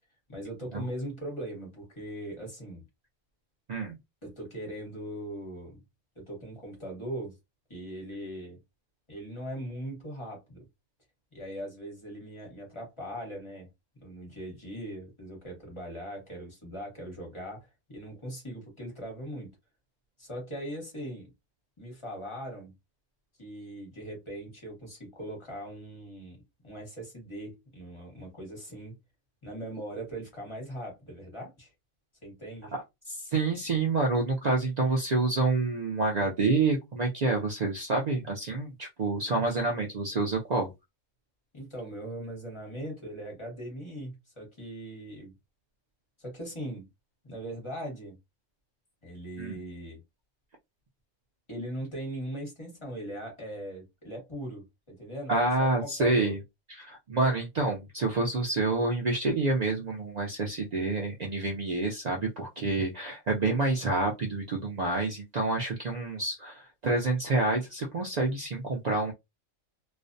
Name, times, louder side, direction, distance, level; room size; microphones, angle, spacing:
voice 1, 0.3-2.8 4.2-5.8 6.2-7.4 7.7-8.6 9.1-10.7 11.3-13.7 14.0-19.5 20.2-21.3 21.8-22.7 23.4-29.0 29.4-31.7 32.2-32.7 41.5-45.3 46.2-46.9 47.2-48.1 49.0-50.0 51.5-56.4, right 1 dB, 25° left, 0.9 m, -40 dB
voice 2, 33.1-40.7 49.4-49.5 55.3-56.4 56.8-69.1, right 3 dB, 85° right, 0.3 m, -28 dB
2.4 x 2.1 x 2.5 m
omnidirectional pair, 1.4 m